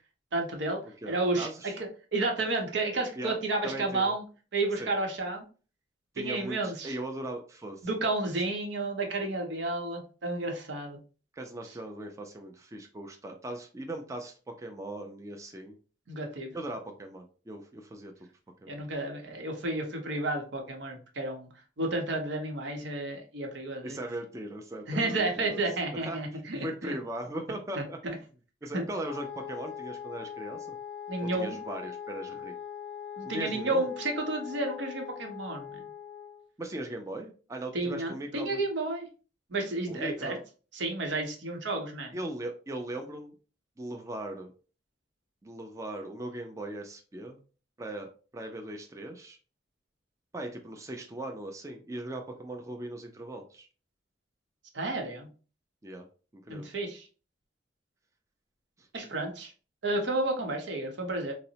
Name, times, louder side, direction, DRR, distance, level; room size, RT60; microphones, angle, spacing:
voice 1, 0.3-0.8 1.1-1.5 1.8-4.2 4.5-5.4 6.2-6.9 7.8-11.0 16.1-16.5 18.7-21.5 21.8-24.0 24.9-26.9 27.8-28.2 28.7-28.8 31.1-31.6 33.2-35.8 37.7-39.1 39.5-40.4 40.7-42.2 54.7-55.3 56.5-57.1 58.9-59.5 59.8-61.3, right 2 dB, 90° right, 2 dB, 0.8 m, -31 dB
voice 2, 1.0-1.8 3.2-3.4 3.6-4.1 4.8-4.9 6.1-7.8 11.3-15.8 16.5-18.3 18.6-18.8 23.8-25.7 25.9-26.2 26.6-28.0 28.6-30.8 31.2-32.5 33.2-33.9 36.6-38.6 39.9-40.4 42.1-43.3 43.8-44.5 45.4-47.4 47.8-49.4 50.3-53.7 55.8-56.0 56.5-56.7 58.8-58.9, right 1 dB, 15° right, 4 dB, 0.4 m, -39 dB
Wind instrument woodwind instrument, 29.0-36.4, left 8 dB, 90° left, 0.5 m, -41 dB
3.8 x 2.0 x 2.7 m, 0.38 s
head